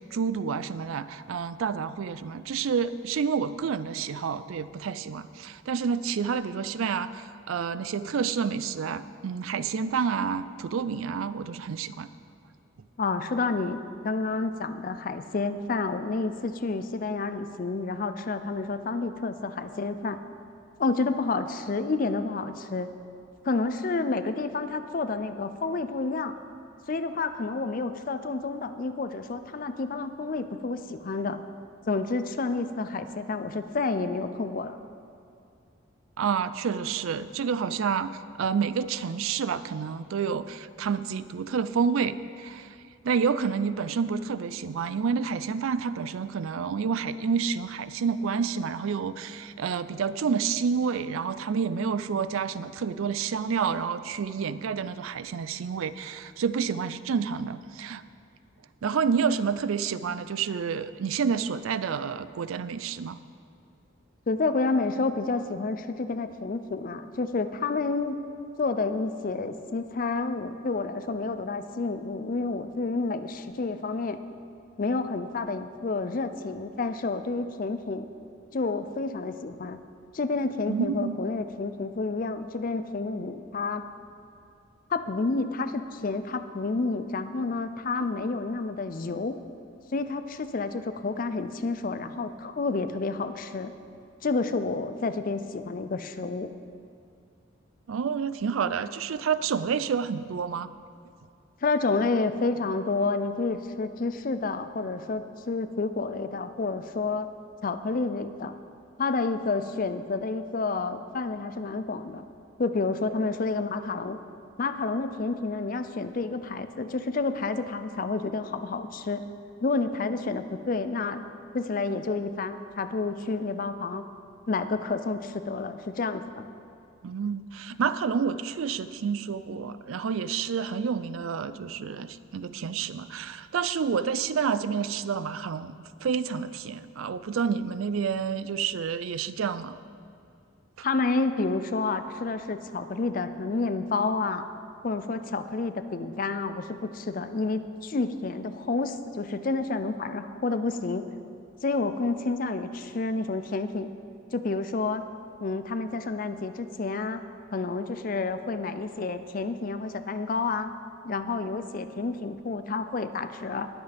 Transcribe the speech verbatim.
猪肚啊什么的，嗯，大杂烩啊什么，这是是因为我个人的喜好，对，不太喜欢。但是呢，其他的比如说西班牙，呃，那些特色美食啊，嗯，海鲜饭啊，土豆饼啊，我都是很喜欢。啊，说到你刚刚讲的海鲜饭，我那一次去西班牙旅行，然后吃了他们说当地特色海鲜饭，哦我觉得不好吃，一点都不好吃。可能是每个地方它做的那个风味不一样，所以的话，可能我没有吃到正宗的，亦或者说它那地方的风味不是我喜欢的。总之，吃了那次的海鲜饭，我是再也没有碰过了。啊，确实是，这个好像呃每个城市吧，可能都有他们自己独特的风味，但也有可能你本身不是特别喜欢，因为那个海鲜饭它本身可能因为海因为使用海鲜的关系嘛，然后有呃比较重的腥味，然后他们也没有说加什么特别多的香料，然后去掩盖掉那种海鲜的腥味，所以不喜欢是正常的。然后你有什么特别喜欢的，就是你现在所在的国家的美食吗？所在国家美食，我比较喜欢吃这边的甜品嘛，就是他们做的一些西餐，我对我来说没有多大吸引力，因为我对于美食这一方面没有很大的一个热情，但是我对于甜品就非常的喜欢。这边的甜品和国内的甜品不一样，这边的甜品它它不腻，它是甜，它不腻，然后呢，它没有那么的油，所以它吃起来就是口感很清爽，然后特别特别好吃。这个是我在这边喜欢的一个食物。哦，那挺好的，就是它的种类是有很多吗？它的种类非常多，你可以吃芝士的，或者说吃水果类的，或者说巧克力类的。它的一个选择的一个范围还是蛮广的。就比如说他们说的一个马卡龙，马卡龙的甜品呢，你要选对一个牌子，就是这个牌子它才会觉得好不好吃。如果你牌子选的不对，那吃起来也就一般，还不如去面包房买个可颂吃得了，是这样子的。嗯，马卡龙我确实听说过，然后也是很有名的，就是那个甜食嘛。但是我在西班牙这边吃到的马卡龙非常的甜啊，我不知道你们那边就是也是这样吗？他们比如说啊，吃的是巧克力的面包啊，或者说巧克力的饼干啊，我是不吃的，因为巨甜，都齁死，就是真的是能把人齁的不行。所以我更倾向于吃那种甜品，就比如说，嗯，他们在圣诞节之前啊，可能就是会买一些甜品啊或小蛋糕啊，然后有些甜品铺它会打折，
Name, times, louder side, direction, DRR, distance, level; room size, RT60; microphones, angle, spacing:
voice 1, 0.0-12.1 36.2-42.8 43.0-58.0 58.8-63.2 80.7-81.2 97.9-100.7 127.0-139.8 140.8-140.9, right 6 dB, 85° right, 14 dB, 0.4 m, -29 dB
voice 2, 13.0-13.8 14.0-20.2 20.8-22.9 23.4-26.4 26.9-31.4 31.9-34.8 64.3-68.2 68.6-74.2 74.8-78.1 78.5-79.8 80.1-83.8 84.9-89.4 89.9-93.7 94.2-96.5 101.6-107.3 107.6-108.6 109.0-112.2 112.6-114.2 114.6-119.2 119.6-121.2 121.5-124.0 124.5-126.5 140.8-144.4 144.8-151.0 151.6-153.9 154.3-155.1 155.4-157.2 157.5-160.7 161.0-163.7, left 3 dB, 40° left, 11 dB, 0.4 m, -29 dB
20.0 x 8.1 x 3.4 m, 2.5 s
head